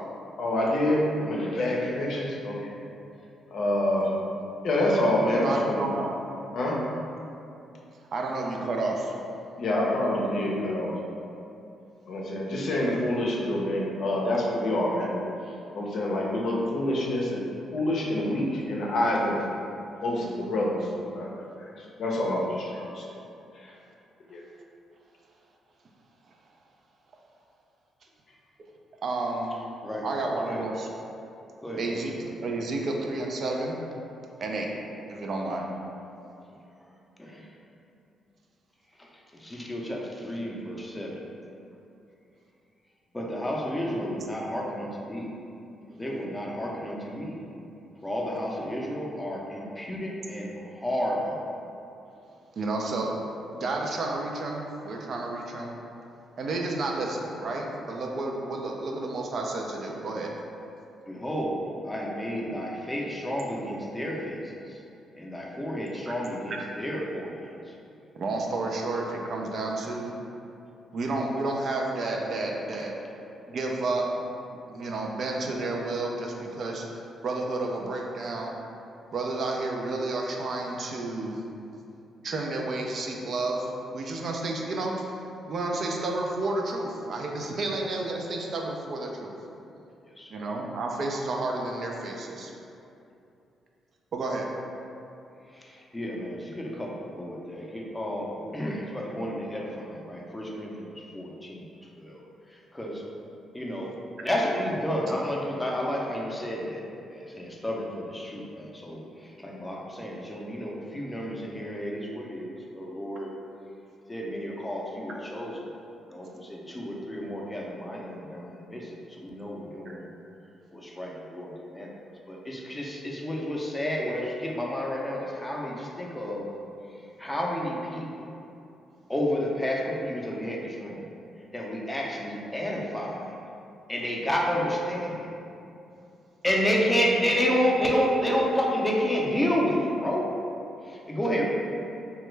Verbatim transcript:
Oh, I did with the bad connections. Okay. Uh, yeah, that's all, man. I, huh? I don't know if you cut off. Yeah, I probably did cut off. You know what I'm saying? Just saying the foolishness though, man. Uh, that's what we are, man. You know what I'm saying? Like we look foolishness and foolish and weak in the eyes of most of the brothers. That's all I was just trying to say. Um, right. I got one of those. Ezekiel, Ezekiel three and seven and eight, if you don't mind. Ezekiel chapter three and verse seven. But the house of Israel will not hearken unto thee. They will not hearken unto me. For all the house of Israel are impudent and hard. You know, so God is trying to reach them. We're trying to reach them. And they just not listening, right? But look what, what look, look what the Most High said to do. Go ahead. Behold, I have made thy face strong against their faces, and thy forehead strong against their foreheads. Long story short, it comes down to we don't we don't have that that that give up, you know, bend to their will just because brotherhood of a breakdown. Brothers out here really are trying to trim their ways to seek love. We just gonna stay, you know. We're going to stay stubborn for the truth. I hate to say it like that. We're going to stay stubborn for the truth. You know, our faces are harder than their faces. But go ahead. Yeah, man. So you get a couple of go with that. Get, um, it's about going to the edifying, right? First Corinthians fourteen, twelve. Because, you know, that's what he's done. I like, you, I like how you said that, saying stubborn for this truth, man. So, like Malak was saying, you know, you know, a few numbers in here, it is what it is. The Lord said, many are called, few are chosen. You know, we said two or three or more gather my name down in the midst of it. So we know we're doing what's right and Lord commandments. But it's just, it's what what's sad, what I just get in my mind right now is how many, just think of how many people over the past couple years that we had this room that we actually edified and they got understanding. And they can't, they, they don't, they don't, they don't fucking, they can't deal with it, bro. Go ahead.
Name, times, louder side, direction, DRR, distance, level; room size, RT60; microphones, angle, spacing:
voice 1, 0.4-2.7 3.5-4.1 4.6-5.9 6.5-6.8 9.6-10.9 12.1-15.2 15.7-17.4 17.7-19.4 20.0-20.8 21.1-23.0 23.5-23.7 24.3-24.4, left 1 dB, 65° left, -2 dB, 0.5 m, -27 dB
voice 2, 5.4-6.1 8.1-9.1 29.0-29.5 30.0-30.9 31.8-32.1 32.4-33.8 34.4-34.7 35.1-35.7 52.6-53.2 53.5-55.7 56.4-60.3 68.2-70.1 70.9-72.9 73.5-74.0 74.7-78.6 79.1-81.4 82.2-84.9 85.5-89.3 90.3-92.5 94.1-94.5 98.4-98.5, right 2 dB, 60° right, 0 dB, 0.4 m, -31 dB
voice 3, 31.6-32.3 37.2-37.5 39.0-39.1 39.3-41.1 43.1-45.3 46.0-47.4 48.0-51.4 61.1-61.6 61.8-64.8 65.1-67.4 90.2-90.5 95.6-101.6 102.0-102.2 102.7-103.0 103.5-103.9 104.2-113.3 114.1-115.6 116.1-120.0 120.7-121.9 122.3-126.5 127.2-128.3 129.1-131.1 131.5-133.3 133.9-135.3 136.4-140.3 140.8-141.4, equal, 15° left, -2 dB, 0.5 m, -31 dB
2.9 x 2.2 x 3.2 m, 2.7 s
cardioid pair, 70°, 0 cm